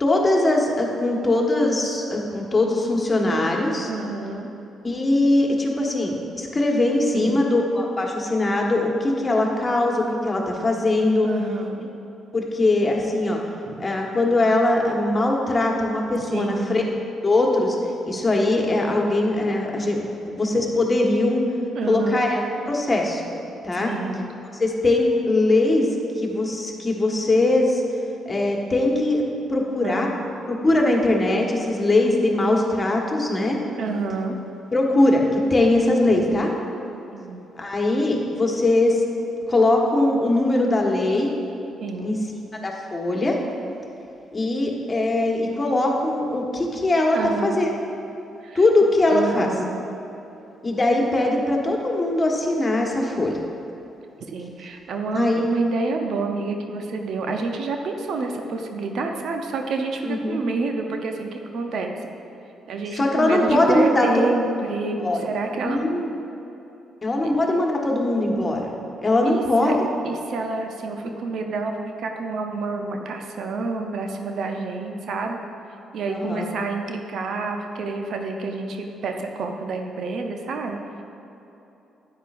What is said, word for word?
todas as com todas com todos os funcionários Aham. e, tipo assim, escrever em cima do abaixo-assinado o que que ela causa, o que que ela tá fazendo, Aham. porque, assim, ó, eh, quando ela maltrata uma pessoa na Sim. frente dos outros, isso aí é alguém, eh, a gen vocês poderiam colocar Aham. ela no processo, tá. Sim. Vocês têm leis que voc que vocês, eh, têm que procurar, procura na internet esses leis de maus tratos, né, Aham. procura que tem essas leis, tá. Aí vocês colocam o número da lei em Sim. cima da folha e, eh, e colocam o que que ela tá Aham. fazendo, tudo o que ela faz. Aham. E daí pede pra todo mundo assinar essa folha. Sim, é uma uma Aí ideia boa, amiga, que você deu. A gente já pensou nessa possibilidade, sabe, só que a gente fica com Uhum. medo, porque, assim, o que que acontece? A gente Só fica que com ela medo não de pode mandar todo perder mundo emprego. embora. Será que ela Uhum. Ela não pode mandar todo mundo embora, ela E não se pode. e se ela, assim, eu fico com medo dela ficar com alguma marcação pra cima da gente, sabe, e aí começar a Aham. implicar, querer fazer que a gente peça conta da empresa, sabe.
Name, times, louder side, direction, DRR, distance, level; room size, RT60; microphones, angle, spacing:
voice 1, 0.0-3.9 4.8-11.3 12.3-13.4 13.8-16.8 17.2-17.8 18.1-20.0 20.3-21.4 21.9-23.2 23.6-23.9 24.6-25.9 26.2-27.8 28.2-29.2 29.5-30.1 30.5-33.6 34.7-36.5 37.6-39.0 39.5-41.3 42.0-42.2 42.6-43.4 44.3-47.7 48.5-49.5 50.6-53.4 55.1-55.5 60.0-60.4 62.9-64.1 65.0-65.2 65.6-66.1 67.0-68.7 69.0-69.7 76.1-76.5, left 2 dB, 30° left, 0 dB, 1.4 m, -21 dB
voice 2, 3.9-4.5 7.1-7.5 11.2-11.9 13.6-13.7 16.3-16.8 21.8-22.3 23.9-24.3 29.8-30.1 33.8-34.4 36.1-36.3 37.1-37.4 41.8-42.2 47.1-47.6 48.4-48.6 49.1-49.8 54.3-62.0 62.7-65.9 69.2-69.7 70.0-75.4 75.9-81.0, right 3 dB, 65° right, 4 dB, 0.7 m, -28 dB
10.0 x 8.6 x 2.6 m, 2.9 s
hypercardioid pair, 45°, 0 cm